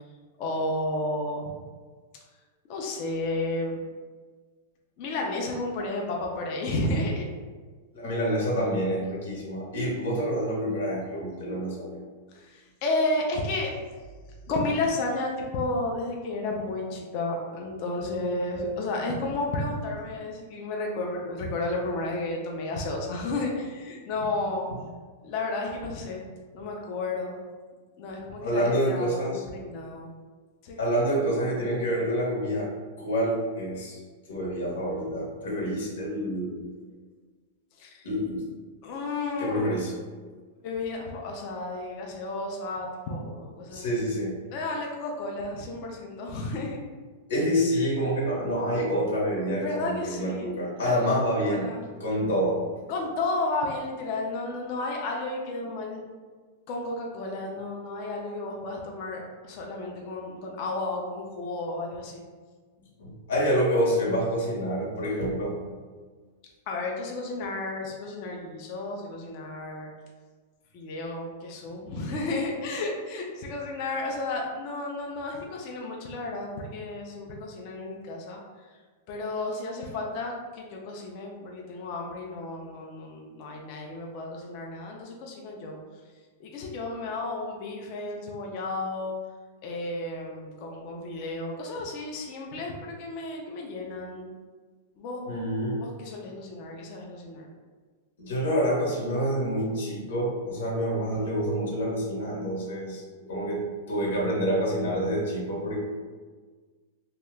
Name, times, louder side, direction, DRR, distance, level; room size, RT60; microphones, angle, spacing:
voice 1, 0.4-1.5 2.7-3.8 5.0-7.2 12.3-13.7 14.5-24.7 25.2-26.2 26.5-27.4 28.0-30.1 30.6-30.8 37.8-38.0 38.8-39.8 40.6-43.9 44.5-46.8 49.5-50.5 50.8-51.1 51.4-51.8 52.9-56.0 56.7-62.2 66.7-69.9 70.7-78.4 79.1-85.8 86.4-89.1 89.6-94.3 95.0-95.5 95.8-97.5, left 2 dB, 30° left, 0 dB, 0.4 m, -32 dB
voice 2, 7.9-12.0 28.4-29.4 30.8-32.7 33.0-34.0 34.3-36.6 38.0-38.4 39.4-39.9 43.7-44.3 47.3-51.7 52.0-52.6 63.0-65.5 95.3-95.8 98.2-103.0 103.3-105.8, equal, 90° left, -3 dB, 1.1 m, -27 dB
2.8 x 2.2 x 3.2 m, 1.5 s
supercardioid pair, 180°, 0 cm